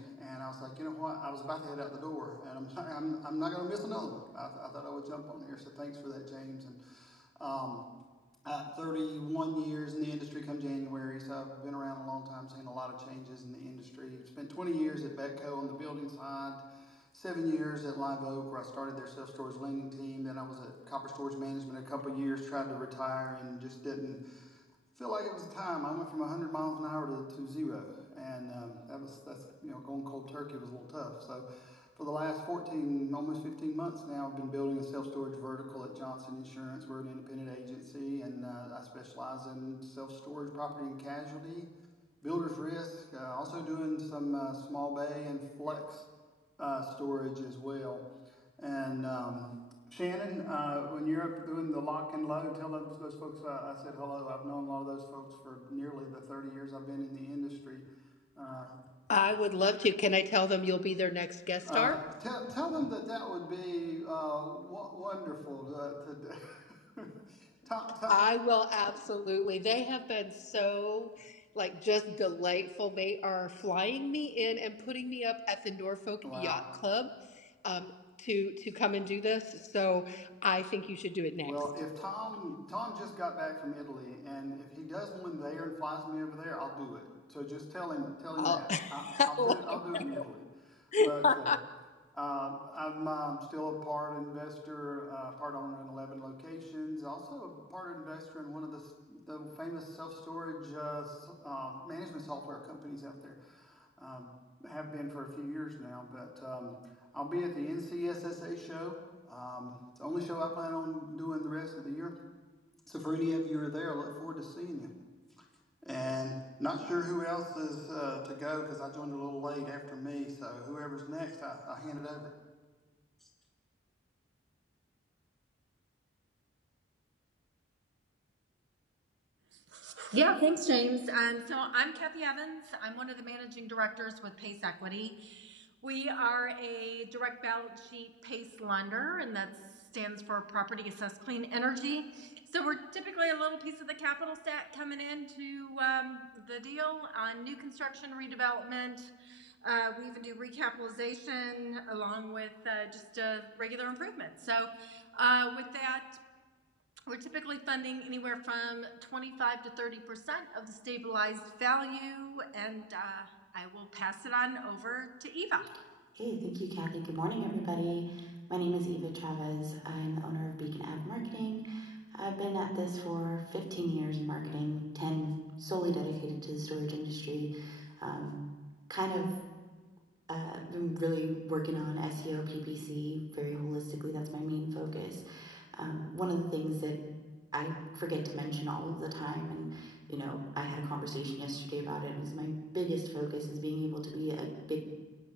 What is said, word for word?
And I was like, you know what? I was about to head out the door, and I'm I'm, I'm not going to miss another one. I, I thought I would jump on here, so thanks for that, James. And um, uh, thirty-one years in the industry come January, so I've been around a long time, seen a lot of changes in the industry. Spent twenty years at Betco on the building side, seven years at Live Oak, where I started their self-storage lending team. Then I was at Copper Storage Management a couple of years, tried to retire, and just didn't feel like it was time. I went from one hundred miles an hour to, to zero, and um, that was that's you know going cold turkey was a little tough. So for the last fourteen, almost fifteen months now, I've been building a self-storage vertical at Johnson Insurance. We're an independent agency, and uh, I specialize in self-storage, property and casualty, builder's risk. Uh, also doing some uh, small bay and flex uh, storage as well. And um, Shannon, uh, when you're up doing the lock and load, tell those, those folks uh, I said hello. I've known a lot of those folks for nearly the thirty years I've been in the industry. Uh, I would love to. Can I tell them you'll be their next guest star? Uh, tell, tell them that that would be uh, wonderful. To, to talk, talk. I will absolutely. They have been so like just delightful. They are flying me in and putting me up at the Norfolk wow. Yacht Club. Um, to to come and do this, so I think you should do it next. Well, if Tom Tom just got back from Italy, and if he does one there and flies me over there, I'll do it. So just tell him tell him I'll, that I'll, I'll, do it, I'll do it in Italy. But, uh, uh, I'm uh, still a part investor, uh, part owner in eleven locations. Also a part investor in one of the the famous self-storage uh, uh, management software companies out there. Um, have been for a few years now, but um, I'll be at the N C S S A show. Um, it's the only show I plan on doing the rest of the year. So for any of you who are there, I look forward to seeing you. And not sure who else is uh, to go because I joined a little late after me. So whoever's next, I, I hand it over. Yeah, thanks, James. Um, so I'm Kathy Evans. I'm one of the managing directors with Pace Equity. We are a direct balance sheet PACE lender, and that stands for Property Assessed Clean Energy. So we're typically a little piece of the capital stack coming into um, the deal on new construction, redevelopment. Uh, we even do recapitalization along with uh, just uh, regular improvements. So uh, with that, we're typically funding anywhere from twenty-five to thirty percent of the stabilized value, and uh, I will pass it on over to Eva. Okay, thank you, Kathy. Good morning, everybody. My name is Eva Chavez. I'm the owner of Beacon Ave Marketing. I've been at this for fifteen years in marketing, ten solely dedicated to the storage industry. Um, kind of uh, been really working on S E O, P P C, very holistically. That's my main focus. Um, one of the things that I forget to mention all of the time, and you know, I had a conversation yesterday about it, is my biggest focus is being able to be a big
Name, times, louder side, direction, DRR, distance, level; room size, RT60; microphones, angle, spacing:
voice 1, 0.0-7.8 8.4-24.6 25.0-41.7 42.2-46.0 46.6-49.5 49.9-57.8 58.4-58.8 61.6-68.1 76.2-76.6 81.4-90.4 90.7-91.5 92.1-104.3 104.6-108.9 109.2-112.2 112.9-114.9 115.8-122.2 123.2-123.3, left 1 dB, ahead, -2 dB, 3.1 m, -39 dB
voice 2, 59.1-62.0 68.1-77.1 77.6-77.9 78.2-81.5 88.4-90.2 90.9-91.6, left 4 dB, 40° left, 12 dB, 1.1 m, -31 dB
voice 3, 129.7-139.5 139.9-156.0 157.1-163.3 163.5-165.7, right 4 dB, 75° right, 9 dB, 1.7 m, -35 dB
voice 4, 166.1-178.4 178.9-179.3 180.3-186.9 187.5-194.8, right 1 dB, 25° right, 4 dB, 4.5 m, -36 dB
29.5 x 19.5 x 7.2 m, 1.4 s
head